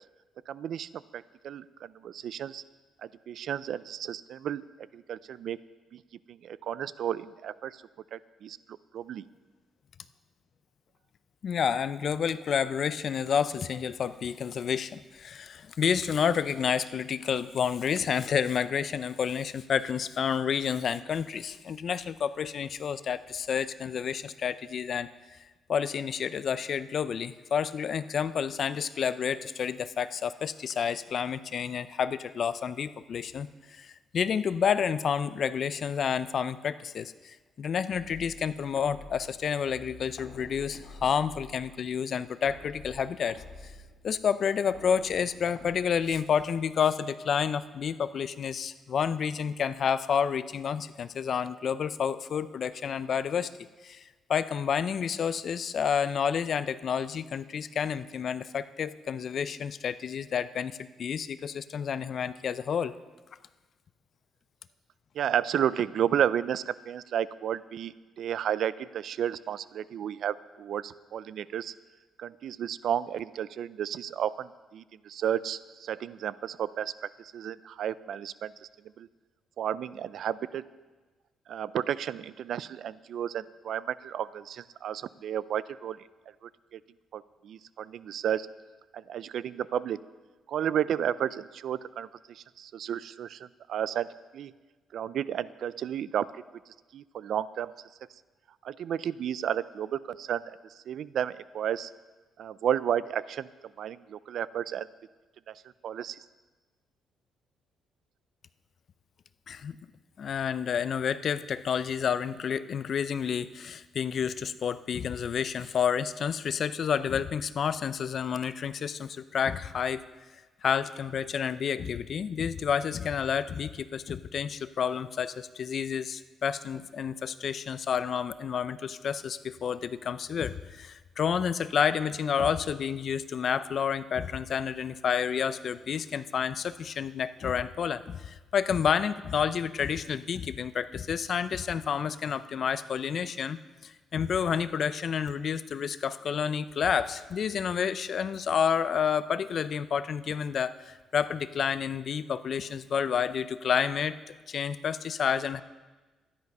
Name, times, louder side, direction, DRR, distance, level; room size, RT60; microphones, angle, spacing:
voice 1, 0.5-2.6 3.3-4.6 4.9-5.6 5.9-6.0 6.3-7.8 8.1-9.2 65.2-71.7 72.2-78.5 79.0-79.1 79.6-80.6 81.5-86.0 86.4-86.8 87.1-88.5 88.9-90.0 90.5-94.5 94.9-96.3 96.9-97.7 98.6-100.6 100.9-101.9 102.4-103.5 103.8-104.9 105.5-105.6 105.8-106.2, right 9 dB, 70° right, 17 dB, 0.4 m, -32 dB
voice 2, 11.4-25.1 25.7-43.4 44.0-53.5 53.8-54.0 54.3-62.9 109.5-109.8 110.2-120.0 120.6-155.6, left 7 dB, 55° left, 14 dB, 0.5 m, -30 dB
sound 1, 37.9-46.9, left 3 dB, 70° left, 2.6 m, -50 dB
13.0 x 10.5 x 5.4 m, 1.2 s
cardioid pair, 90°, 0 cm